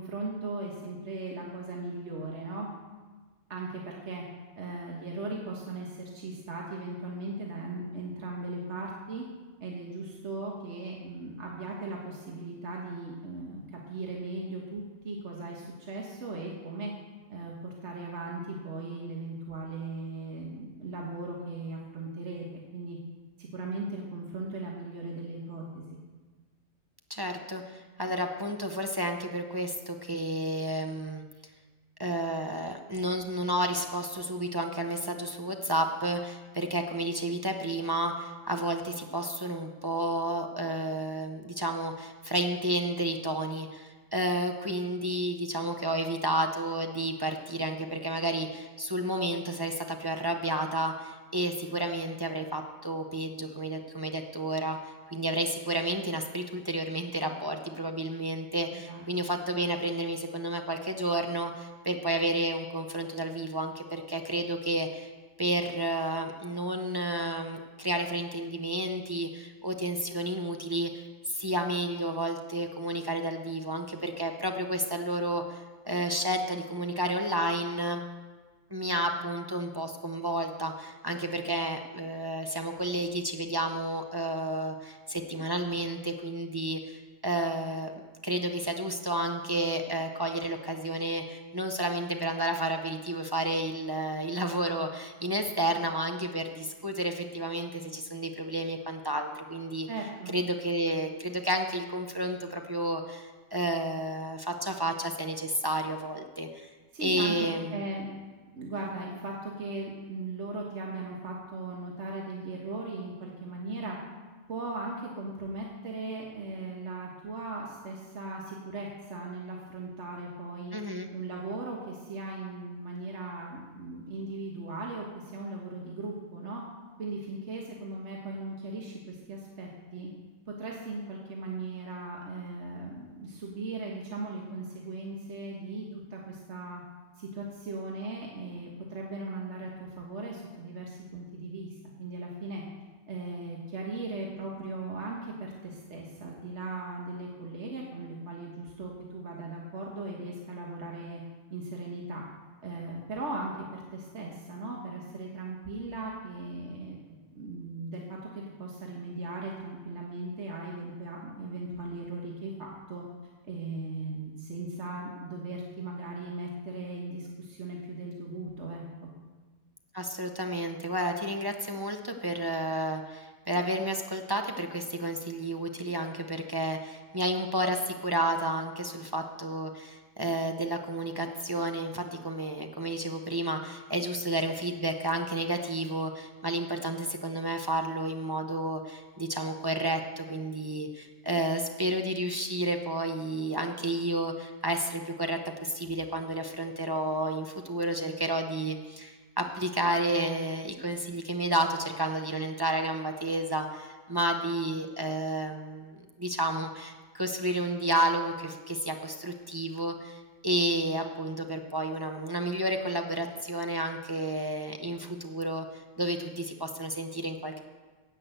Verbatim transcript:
confronto è sempre la cosa migliore, no? Anche perché eh, gli errori possono esserci stati eventualmente da entrambe le parti ed è giusto che mh, abbiate la possibilità di eh, capire meglio tutti cosa è successo e come eh, portare avanti poi l'eventuale lavoro che affronterete. Quindi sicuramente il confronto è la migliore delle ipotesi. Certo, allora appunto forse è anche per questo che ehm, eh, non, non ho risposto subito anche al messaggio su WhatsApp, perché come dicevi te prima, a volte si possono un po' eh, diciamo fraintendere i toni. Eh, quindi diciamo che ho evitato di partire, anche perché magari sul momento sarei stata più arrabbiata e sicuramente avrei fatto peggio, come hai detto, come hai detto ora, quindi avrei sicuramente inasprito ulteriormente i rapporti probabilmente, quindi ho fatto bene a prendermi secondo me qualche giorno per poi avere un confronto dal vivo, anche perché credo che per eh, non eh, creare fraintendimenti o tensioni inutili sia meglio a volte comunicare dal vivo, anche perché proprio questa loro eh, scelta di comunicare online mi ha appunto un po' sconvolta, anche perché eh, siamo colleghi, ci vediamo eh, settimanalmente, quindi eh, credo che sia giusto anche eh, cogliere l'occasione non solamente per andare a fare aperitivo e fare il, il lavoro in esterna, ma anche per discutere effettivamente se ci sono dei problemi e quant'altro. Quindi Ecco. credo che, credo che anche il confronto proprio eh, faccia a faccia sia necessario a volte. Sì, anche E perché, guarda, il fatto che mh, loro ti abbiano fatto notare degli errori in qualche maniera può anche compromettere eh, la tua stessa sicurezza nell'affrontare poi Mhm. un lavoro, che sia in maniera mh, individuale o che sia un lavoro di gruppo, no? Quindi finché secondo me poi non chiarisci questi aspetti, potresti in qualche maniera eh, subire, diciamo, le conseguenze di tutta questa situazione e potrebbe non andare a tuo favore sotto diversi punti di vista. Quindi alla fine eh, chiarire proprio anche per te stessa, al di là delle colleghe con le quali è giusto che tu vada d'accordo e riesca a lavorare in serenità, eh, però anche per te stessa, no? Per essere tranquilla che, mh, del fatto che tu possa rimediare tranquillamente a eventua- eventuali errori che hai fatto, eh, senza doverti magari mettere in discussione più del dovuto, ecco. Assolutamente, guarda, ti ringrazio molto per, eh, per avermi ascoltato e per questi consigli utili, anche perché mi hai un po' rassicurata anche sul fatto, eh, della comunicazione. Infatti, come, come dicevo prima, è giusto dare un feedback anche negativo, ma l'importante secondo me è farlo in modo, diciamo, corretto. Quindi, eh, spero di riuscire poi anche io a essere il più corretta possibile quando le affronterò in futuro. Cercherò di applicare i consigli che mi hai dato, cercando di non entrare a gamba tesa, ma di ehm, diciamo costruire un dialogo che, che sia costruttivo e appunto per poi una, una migliore collaborazione anche in futuro, dove tutti si possano sentire in qualche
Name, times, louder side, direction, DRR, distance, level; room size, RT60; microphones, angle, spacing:
voice 1, 0.0-2.7 3.5-4.2 4.6-9.2 9.6-16.9 17.3-22.5 22.7-23.0 23.4-26.0 58.9-59.0 99.8-100.3 106.9-108.1 108.5-114.0 114.5-120.8 121.1-126.6 127.0-130.1 130.5-136.8 137.2-142.6 143.1-151.2 151.5-152.2 152.6-157.0 157.3-163.0 163.4-169.1, right 2 dB, 65° right, -1 dB, 1.6 m, -38 dB
voice 2, 27.1-31.2 32.0-65.1 65.4-78.0 78.7-87.9 88.2-99.9 100.3-106.7 107.0-107.8 120.7-121.1 169.9-215.6 216.0-217.6, right 1 dB, 25° right, 4 dB, 0.6 m, -31 dB
10.5 x 8.2 x 7.9 m, 1.4 s
omnidirectional pair, 1.3 m